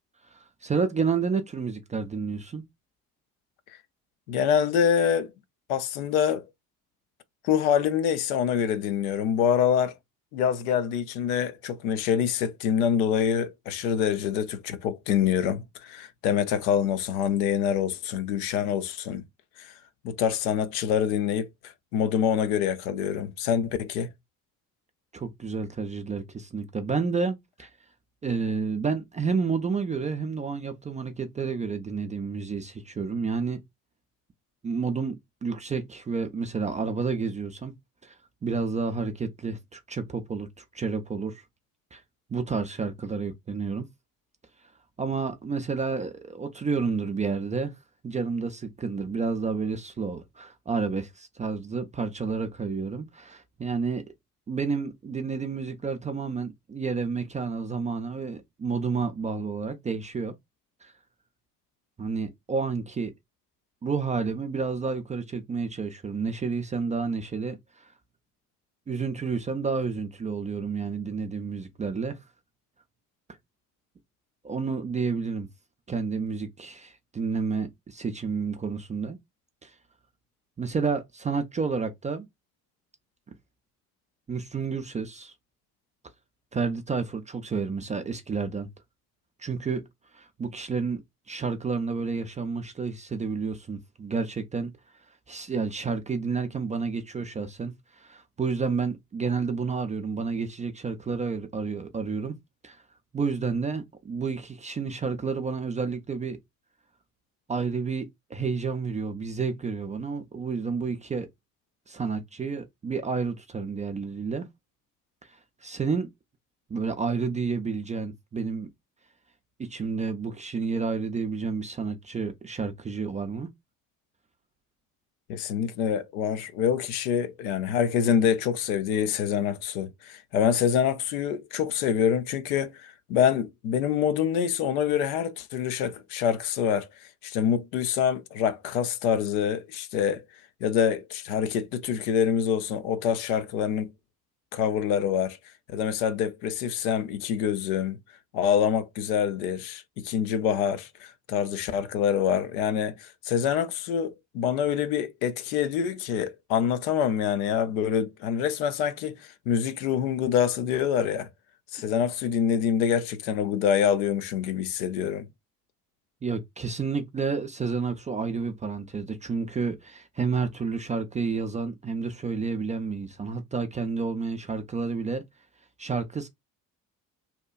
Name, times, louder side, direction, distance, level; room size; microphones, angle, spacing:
voice 1, 0.3-2.6 25.1-27.7 28.2-33.6 34.6-37.7 38.0-38.1 38.4-41.4 41.9-42.0 42.3-43.9 45.0-47.7 48.0-54.0 54.5-60.3 60.8-60.9 62.0-63.1 63.8-67.9 68.9-72.2 74.4-75.5 75.9-79.2 79.6-79.7 80.6-82.3 84.3-85.3 86.5-88.7 89.4-89.8 90.1-91.0 91.3-94.7 95.3-102.3 102.6-102.8 103.1-106.4 107.5-111.3 111.9-114.5 115.3-116.1 116.7-118.7 119.6-123.5 166.2-175.2 175.8-176.3, right 5 dB, 20° right, 0.3 m, -30 dB
voice 2, 4.3-5.3 5.7-6.4 7.4-9.9 10.3-19.2 19.6-19.7 20.0-21.5 21.9-24.1 125.3-140.2 140.6-143.9 144.5-145.4 145.7-148.0 148.3-161.3 161.7-165.3, left 8 dB, 75° left, 0.5 m, -26 dB
2.8 x 2.1 x 2.4 m
figure-of-eight pair, 45°, 45 cm